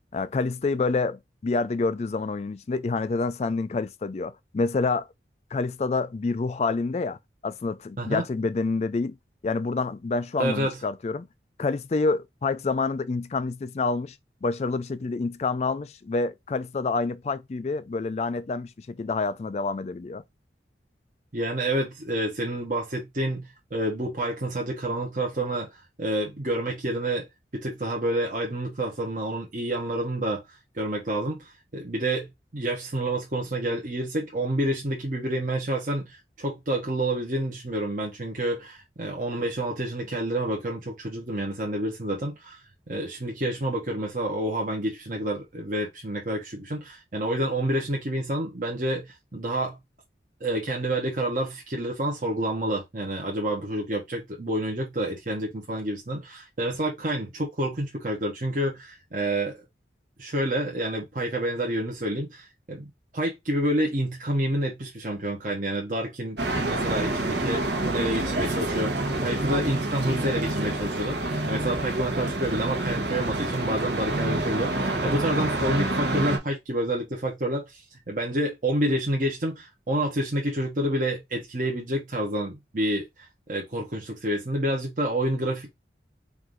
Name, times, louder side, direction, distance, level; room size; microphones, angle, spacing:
voice 1, 0.1-5.1 5.5-7.2 7.4-9.2 9.4-11.3 11.6-14.2 14.4-20.2, left 3 dB, 40° left, 0.3 m, -27 dB
voice 2, 10.4-10.8 21.3-25.7 26.0-27.3 27.5-30.4 30.7-42.6 42.9-49.8 50.4-59.6 60.2-66.4 66.6-68.9 69.2-85.7, right 1 dB, 45° right, 1.0 m, -28 dB
sound 1, 66.4-76.4, right 2 dB, 70° right, 1.3 m, -27 dB
4.7 x 2.6 x 3.6 m
head